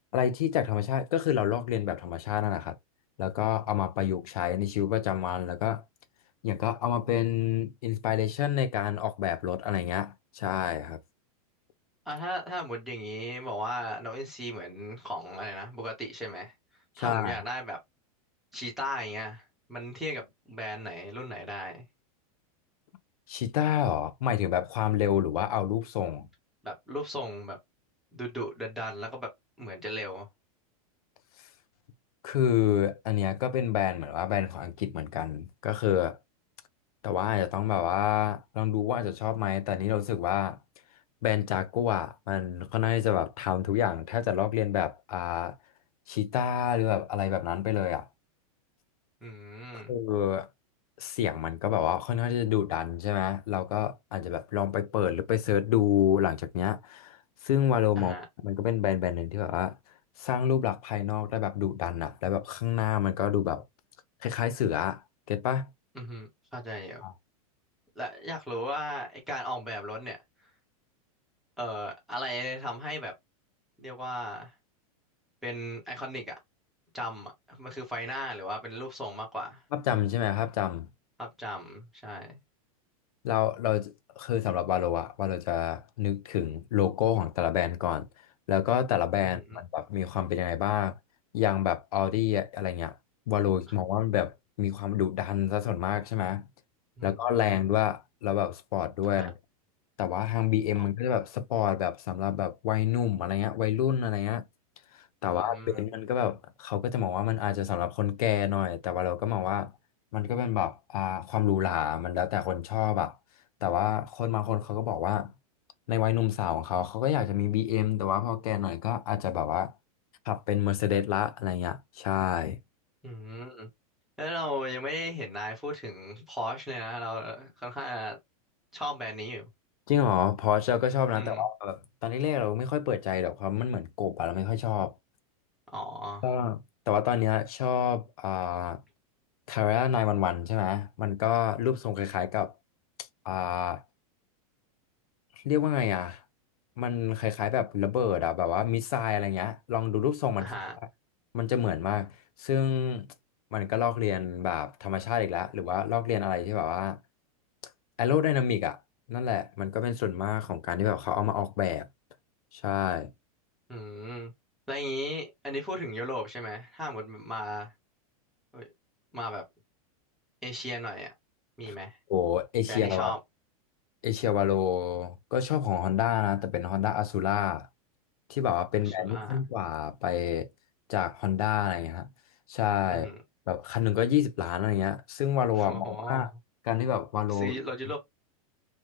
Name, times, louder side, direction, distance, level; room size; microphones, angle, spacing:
voice 1, 0.1-2.7 3.2-5.8 6.4-11.0 17.0-17.4 23.3-26.3 32.2-36.2 37.0-40.6 41.2-45.5 46.1-48.1 49.7-50.5 51.0-58.2 58.4-59.8 60.2-63.6 64.2-65.0 65.3-65.7 67.0-67.1 79.7-80.9 83.2-88.1 88.5-91.0 91.3-92.9 93.3-96.4 97.0-99.3 100.0-104.5 104.9-109.7 110.1-113.2 113.6-115.3 115.9-119.7 120.3-122.6 129.9-134.9 136.2-136.6 136.9-138.8 139.5-142.5 143.3-143.8 145.4-146.2 146.8-150.5 151.3-153.1 153.5-157.0 158.0-158.8 159.1-161.9 162.5-163.1 171.7-171.8 172.1-173.1 174.0-177.7 178.3-180.5 180.9-182.1 182.5-183.1 183.5-186.3 186.6-187.6, left 11 dB, 80° left, 0.6 m, -28 dB
voice 2, 12.1-16.5 17.0-17.8 18.5-21.8 26.6-27.6 28.1-29.3 29.6-30.3 49.2-49.9 58.0-58.2 65.9-67.0 68.0-70.2 71.6-73.1 73.8-74.5 75.4-76.3 76.9-79.6 81.2-82.3 97.0-97.2 99.1-99.3 105.2-105.8 123.0-123.7 124.2-128.2 128.7-129.5 131.1-131.4 135.7-136.3 150.4-150.8 163.7-164.3 164.7-167.7 168.5-168.6 169.1-169.4 170.4-171.1 171.6-172.0 172.7-173.2 178.7-179.4 182.9-183.2 185.6-186.2 187.3-188.0, equal, ahead, 0.9 m, -36 dB
3.2 x 2.1 x 3.2 m
supercardioid pair, 165°, 19 cm